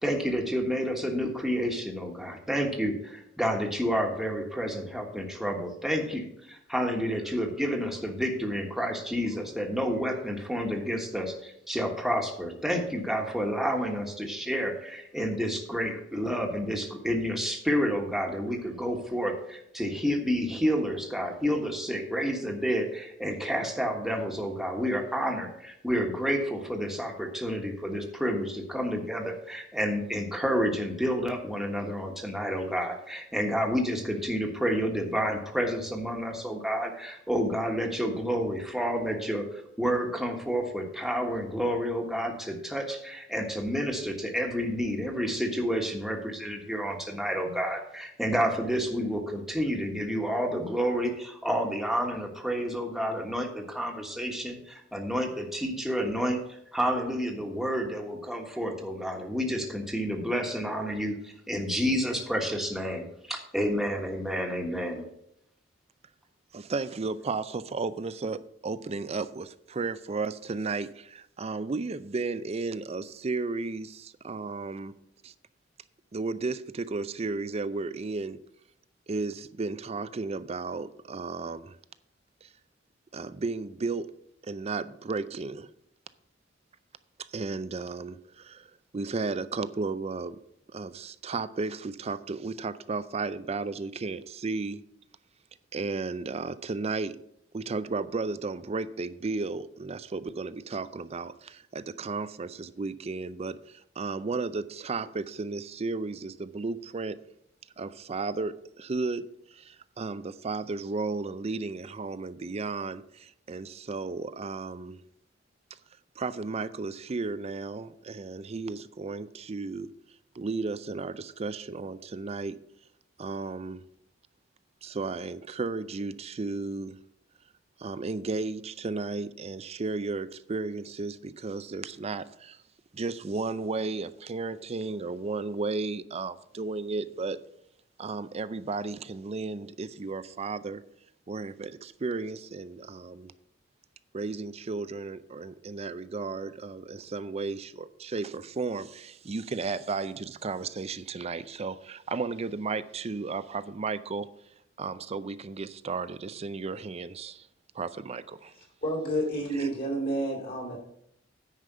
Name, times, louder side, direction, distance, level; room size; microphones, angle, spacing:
voice 1, 0.0-39.4 39.8-65.1, equal, ahead, 1.3 m, -30 dB
voice 2, 66.5-74.9 75.2-75.3 76.1-78.4 79.1-81.8 82.4-82.5 83.1-84.1 84.4-85.7 87.2-90.4 90.7-94.8 95.7-97.2 97.5-107.2 107.8-115.0 115.7-115.8 116.2-119.9 120.3-122.6 123.2-123.8 124.8-127.0 127.8-132.6 132.9-137.4 138.0-140.8 141.3-143.3 144.1-154.3 154.8-157.5 157.7-158.5 159.5-159.7, right 3 dB, 35° right, 0.4 m, -34 dB
voice 3, 158.8-160.8, right 1 dB, 55° left, 2.9 m, -29 dB
9.8 x 5.2 x 6.7 m
head